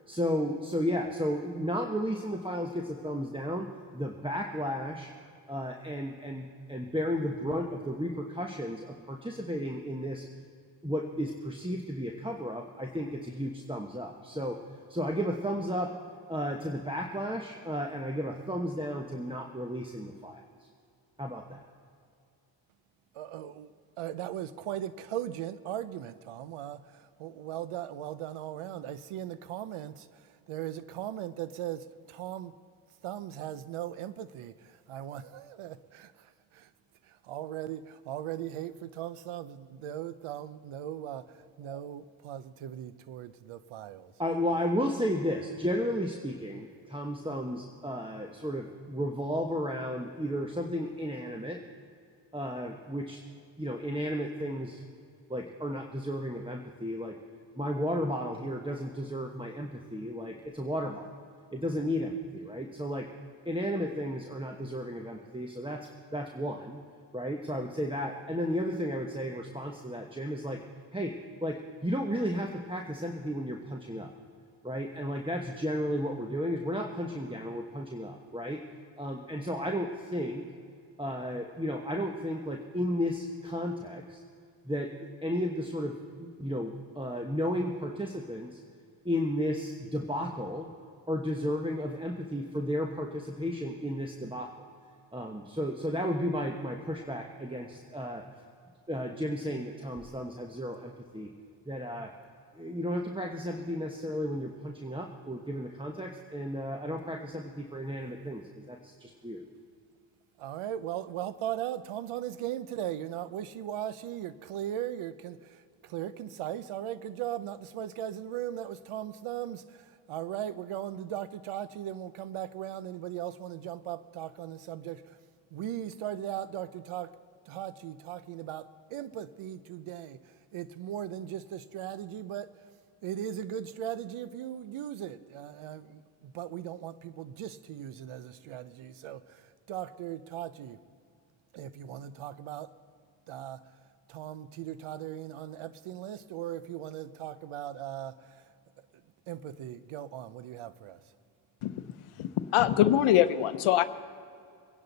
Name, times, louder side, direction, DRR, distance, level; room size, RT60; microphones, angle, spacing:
voice 1, 0.1-3.7 3.9-5.1 5.5-10.3 10.8-14.6 14.9-15.9 16.3-20.4 21.2-21.6 41.6-41.8 44.2-51.6 52.3-53.2 53.6-54.8 55.3-57.2 57.6-61.1 61.5-63.1 63.4-66.8 67.1-70.6 70.9-71.1 71.4-74.1 74.6-78.6 79.0-80.4 81.0-84.2 84.6-84.9 85.2-88.6 89.0-90.7 91.1-94.7 95.1-98.2 98.9-101.3 101.7-102.1 102.5-109.4, equal, 10° right, 2 dB, 1.2 m, -33 dB
voice 2, 23.1-32.5 33.0-36.7 37.0-44.1 110.4-125.2 125.5-127.1 127.5-132.7 133.0-140.8 141.5-142.7 143.3-143.6 144.1-148.5 148.9-151.0, right 11 dB, 75° right, 15 dB, 0.8 m, -38 dB
voice 3, 152.2-153.8, left 12 dB, 85° left, 12 dB, 0.7 m, -23 dB
24.0 x 10.5 x 4.1 m, 2.4 s
cardioid pair, 60°, 50 cm